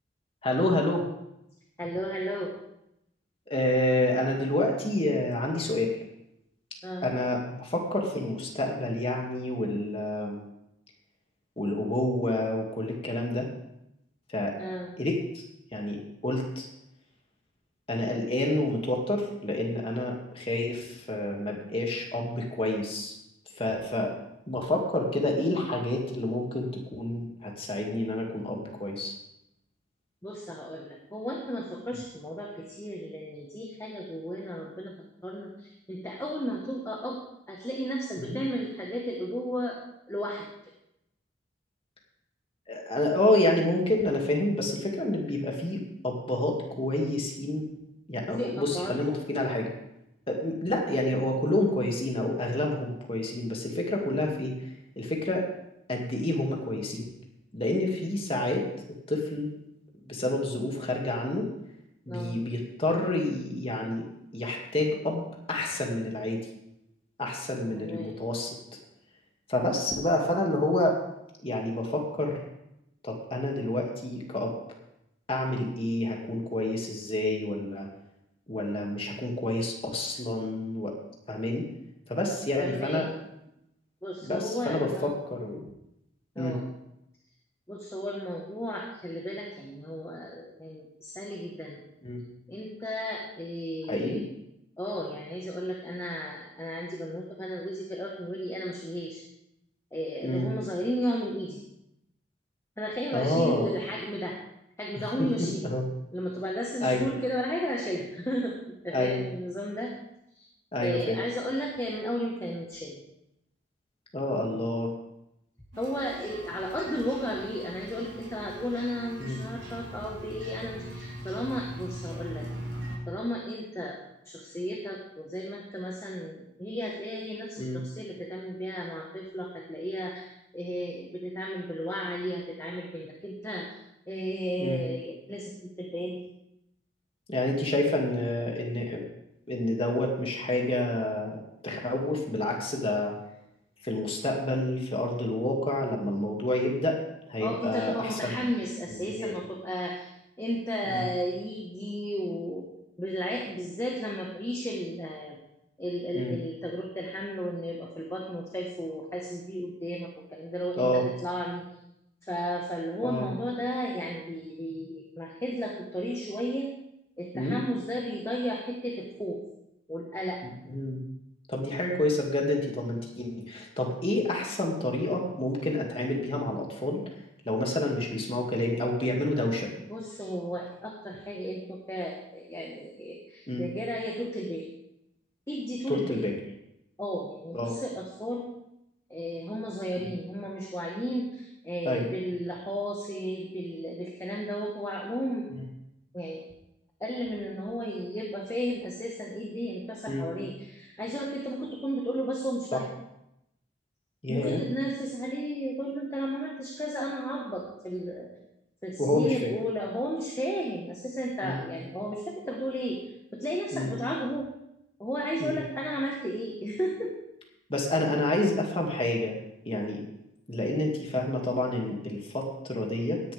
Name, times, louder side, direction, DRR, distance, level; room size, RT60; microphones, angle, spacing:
voice 1, 0.4-1.1 3.5-6.0 7.0-10.4 11.6-13.5 14.3-14.5 15.0-15.4 15.7-16.7 17.9-23.1 23.6-24.1 24.5-29.1 38.1-38.4 42.7-47.7 48.1-49.7 50.3-54.5 55.0-55.5 55.9-57.1 57.5-58.6 59.1-59.5 60.0-61.5 62.1-64.0 64.3-66.5 67.2-68.5 69.5-71.0 71.4-72.4 73.0-74.5 75.3-77.9 78.5-80.9 81.3-81.6 82.1-83.1 84.2-85.7 86.4-86.6 92.0-92.2 93.9-94.2 100.2-100.5 103.1-103.7 105.2-105.3 105.7-105.9 106.8-107.1 108.9-109.2 110.7-111.2 114.1-114.9 119.2-119.4 127.6-127.8 134.6-134.8 137.3-139.0 139.5-143.1 143.8-147.0 147.3-148.5 148.9-149.3 150.8-151.1 156.1-156.4 160.8-161.0 163.0-163.3 167.3-167.6 170.4-171.0 171.5-177.0 177.5-179.7 183.5-183.7 185.9-186.4 187.5-187.8 191.8-192.1 195.5-195.6 200.1-200.3 202.7-202.8 204.2-204.6 209.0-209.5 211.4-211.6 213.7-213.9 215.4-215.6 217.7-219.4 219.7-220.0 220.5-223.2, left 1 dB, 30° left, 0 dB, 2.3 m, -29 dB
voice 2, 1.8-2.6 6.8-7.1 14.6-14.9 30.2-34.9 35.2-37.2 37.5-39.8 40.1-40.5 48.4-49.2 62.1-62.4 67.6-68.1 82.6-83.1 84.0-85.2 86.3-86.7 87.7-91.8 92.5-94.3 94.8-99.2 99.9-101.6 102.8-104.4 104.8-105.7 106.1-109.9 110.3-110.4 110.8-113.0 115.8-122.5 123.1-124.0 124.2-136.2 147.4-150.1 150.4-152.7 153.0-155.4 155.8-161.7 162.2-166.7 167.2-169.4 169.9-170.4 179.9-184.7 185.5-186.2 187.0-188.5 189.1-195.5 196.1-196.4 197.0-202.8 204.3-208.3 208.8-213.0 213.3-214.5 215.0-217.1, equal, 15° left, -1 dB, 1.4 m, -34 dB
sound 1, 115.7-123.0, equal, 80° right, 4.2 m, -41 dB
17.5 x 11.0 x 3.5 m, 0.82 s
head